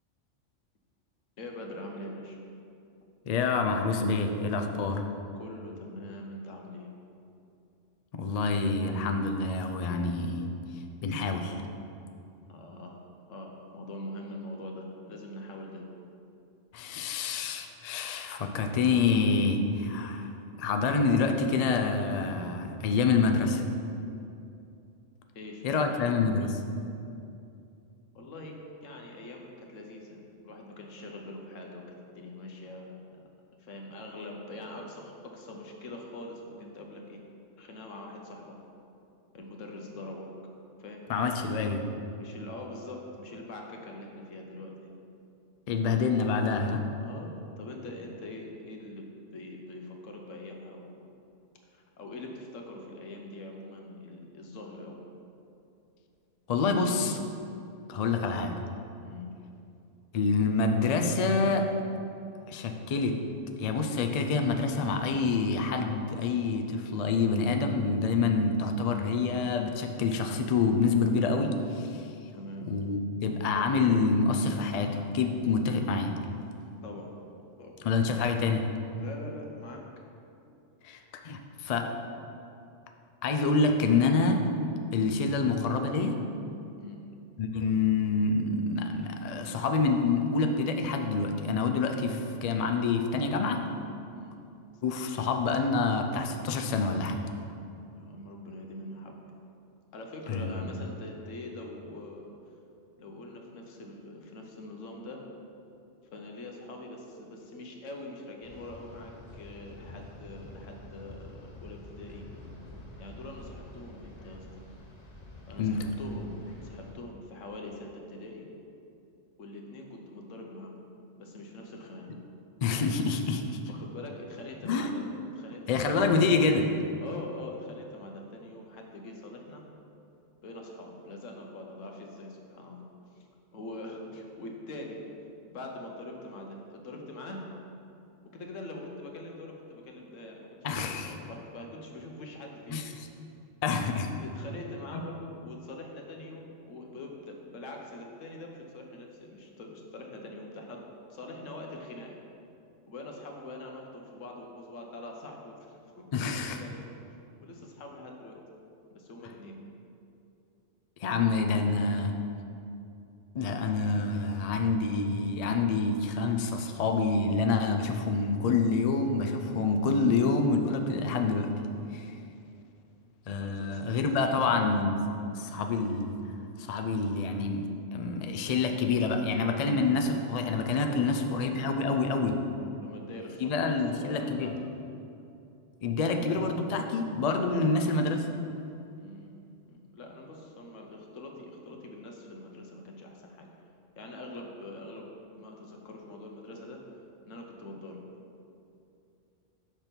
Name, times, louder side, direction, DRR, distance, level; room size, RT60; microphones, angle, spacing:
voice 1, 1.4-2.4 5.4-6.9 12.5-12.9 13.3-15.9 25.3-26.1 28.1-28.6 28.8-33.2 33.6-37.2 37.6-38.6 39.3-40.3 40.8-41.1 41.3-41.6 42.2-45.0 47.0-51.0 51.7-55.0 59.0-59.3 72.3-72.7 76.8-77.1 77.6-77.7 79.0-79.9 86.8-87.0 94.1-94.4 98.0-99.3 99.9-102.3 103.0-105.2 106.1-112.3 113.0-114.6 115.5-118.5 119.4-120.8 121.2-122.1 123.7-125.0 125.3-126.1 127.0-129.6 130.4-133.3 133.5-135.0 135.5-137.5 138.3-142.8 144.2-150.8 151.1-152.2 152.9-156.8 157.4-158.4 158.9-159.6 173.3-173.9 174.2-174.4 180.8-181.9 182.8-184.5 189.0-189.3 189.7-193.5 194.0-198.0, left 2 dB, 85° left, 1 dB, 1.2 m, -43 dB
voice 2, 3.3-5.1 8.1-10.5 11.0-11.6 16.7-20.3 20.6-23.6 25.6-26.6 41.1-41.8 45.7-46.8 56.5-57.2 57.9-58.6 60.1-61.7 62.5-63.2 63.6-72.1 72.6-76.2 77.8-78.7 80.8-82.0 83.2-84.5 84.9-86.2 87.4-93.7 94.8-97.2 100.3-100.5 115.6-115.9 122.6-123.6 124.6-124.9 125.7-126.7 140.6-141.2 142.7-143.1 143.6-144.1 144.9-145.0 156.1-156.6 161.0-162.2 163.3-171.5 171.9-172.2 173.3-175.0 175.4-176.2 176.6-182.4 183.4-184.5 185.8-188.3, left 4 dB, 70° left, 5 dB, 0.3 m, -27 dB
sound 1, 108.4-116.9, left 2 dB, 35° left, 0.9 m, -48 dB
6.1 x 4.4 x 5.1 m, 2.6 s
omnidirectional pair, 1.3 m